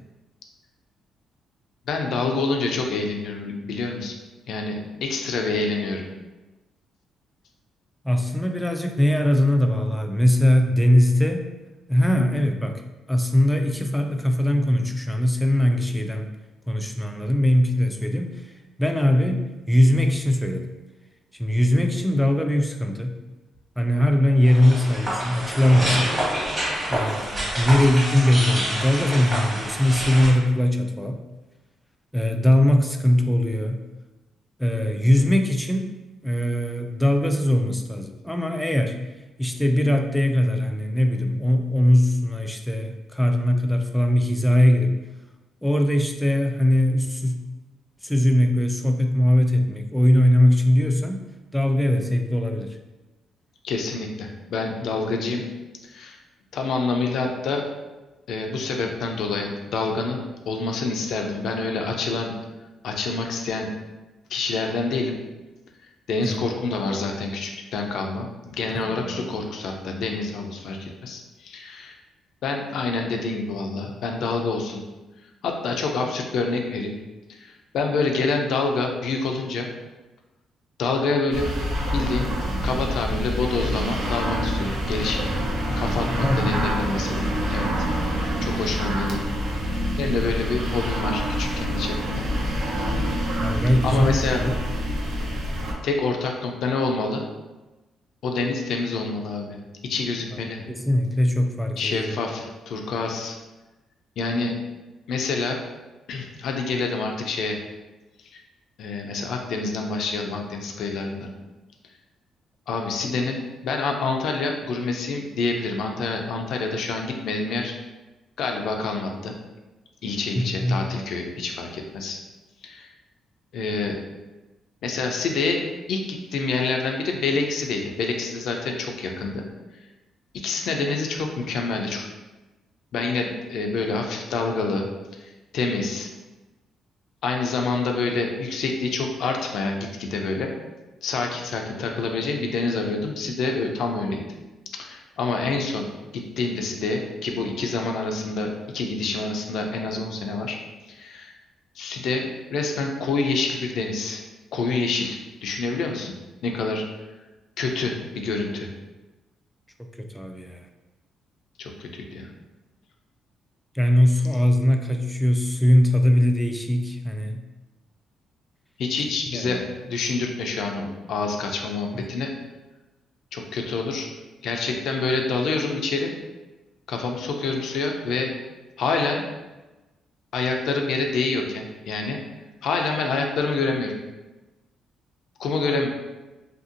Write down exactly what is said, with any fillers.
Ben dalga olunca çok eğleniyorum biliyor musun? Yani ekstra bir eğleniyorum. Aslında birazcık neye aradığına da bağlı abi. Mesela denizde, ha evet bak, aslında iki farklı kafadan konuştuk şu anda. Senin hangi şeyden konuştuğunu anladım. Benimki de söyleyeyim. Ben abi yüzmek için söyledim. Şimdi yüzmek için dalga büyük sıkıntı. Hani harbiden yerinde sayıyorsun, açılamıyorsun. Ee, nereye gittin belli olmuyor. Dalga seni tanımlıyorsun. İstediğin yere kulaç at falan. Ee, dalmak sıkıntı oluyor. Ee, yüzmek için e, dalgasız olması lazım. Ama eğer işte bir raddeye kadar, hani ne bileyim, o- omuzuna işte karnına kadar falan bir hizaya girip orada işte hani sü- süzülmek, böyle sohbet muhabbet etmek, oyun oynamak için diyorsan dalga evet zevkli olabilir. Kesinlikle. Ben dalgacıyım. Tam anlamıyla hatta e, bu sebepten dolayı dalganın olmasını isterdim. Ben öyle açılan, açılmak isteyen kişilerden değilim. Deniz Evet. korkum da var zaten küçüklükten kalma. Genel olarak su korkusu hatta. Deniz, havuz fark etmez. Ben aynen dediğin gibi valla. Ben dalga olsun. Hatta çok absürt bir örnek vereyim. Ben böyle gelen dalga büyük olunca dalgaya böyle bildiğin kaba tabirle bodozlama dalmak istiyorum. Gelişine. Kafa atmak da denilebilir mesela. Evet. Çok hoşuma gidiyor. Benim de böyle bir hobim var küçükken içerisinde. Yani gayet Ama güzel bir mesela hobi. tek ortak nokta ne olmalı? O deniz temiz olmalı abi. İçi gözükmeli. Kesinlikle çok fark ediyor. Şeffaf, turkuaz. Yani mesela hadi gelelim artık şeye. e, mesela Akdeniz'den başlayalım. Akdeniz kıyılarından. Abi Side'nin ben A- Antalya gurmesiyim diyebilirim. Antalya, Antalya'da şu an gitmediğim yer galiba kalmadı. İlçe ilçe, tatil köyü hiç fark etmez. Ee, Mesela Side'ye ilk gittiğim yerlerden biri Beleksi'deydi. Beleksi de zaten çok yakındı. İkisine de denizi çok mükemmeldi. Çok. Ben yine e, böyle hafif dalgalı, temiz, aynı zamanda böyle yüksekliği çok artmayan gitgide böyle sakin sakin takılabileceğim bir deniz arıyordum. Side öyle, tam öyleydi. Ama en son gittiğimde Side'ye ki bu iki zaman arasında, iki gidişim arasında en az on sene var. Side resmen koyu yeşil bir deniz. Koyu yeşil. Düşünebiliyor musun? Ne kadar kötü bir görüntü. Çok kötü abi ya. Çok kötüydü ya. Yani o su ağzına kaçıyor, suyun tadı bile değişik. Hani Hiç hiç yani bize düşündürtme şu an o ağız kaçma muhabbetini. Çok kötü olur. Gerçekten böyle dalıyorum içeri. Kafamı sokuyorum suya ve hala ayaklarım yere değiyorken yani hala ben ayaklarımı göremiyorum. Kumu göremiyorum.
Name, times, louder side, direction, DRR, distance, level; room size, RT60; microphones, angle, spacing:
voice 1, 1.9-4.1 4.5-6.0 53.6-55.4 55.8-56.2 56.5-57.6 58.3-62.3 62.8-63.7 64.3-65.2 66.1-72.0 72.4-74.8 75.4-76.9 77.4-79.7 80.8-81.5 81.9-82.3 82.6-85.3 85.7-87.7 88.2-89.3 89.6-92.2 93.8-94.4 95.8-97.2 98.2-99.6 99.8-100.6 101.8-103.4 104.2-104.5 105.1-105.6 106.1-107.6 108.3-108.4 108.8-111.3 112.7-117.7 118.4-119.3 120.0-122.2 122.6-122.9 123.5-124.0 124.8-129.4 130.3-132.1 132.9-134.9 135.2-136.1 137.2-140.5 141.0-144.2 144.7-145.9 146.1-150.6 150.9-151.4 151.8-154.2 154.5-156.1 156.4-156.8 157.6-158.7 161.6-162.3 168.8-169.6 169.9-172.3 173.3-174.1 174.4-176.1 176.9-178.3 178.8-179.2 180.3-182.2 182.6-183.9 185.4-185.9, left 3 dB, 75° left, 2 dB, 0.4 m, -27 dB
voice 2, 8.0-11.5 11.9-12.8 13.1-16.2 16.7-18.4 18.8-20.7 21.4-23.1 23.8-26.2 26.9-31.2 32.1-33.8 34.6-35.9 36.2-39.0 39.4-45.0 45.6-47.4 48.0-51.2 51.5-52.8 66.2-66.4 68.7-69.3 86.0-87.5 93.4-94.5 100.3-102.2 120.4-120.8 160.0-160.7 163.8-167.4 169.3-169.7 171.9-172.0, left 1 dB, 5° left, 4 dB, 0.3 m, -21 dB
sound 1, 24.4-30.3, right 1 dB, 25° right, 1.0 m, -27 dB
sound 2, 81.3-95.7, equal, 65° right, 0.6 m, -26 dB
2.7 x 2.6 x 2.6 m, 1.1 s
cardioid pair, 90°, 0 cm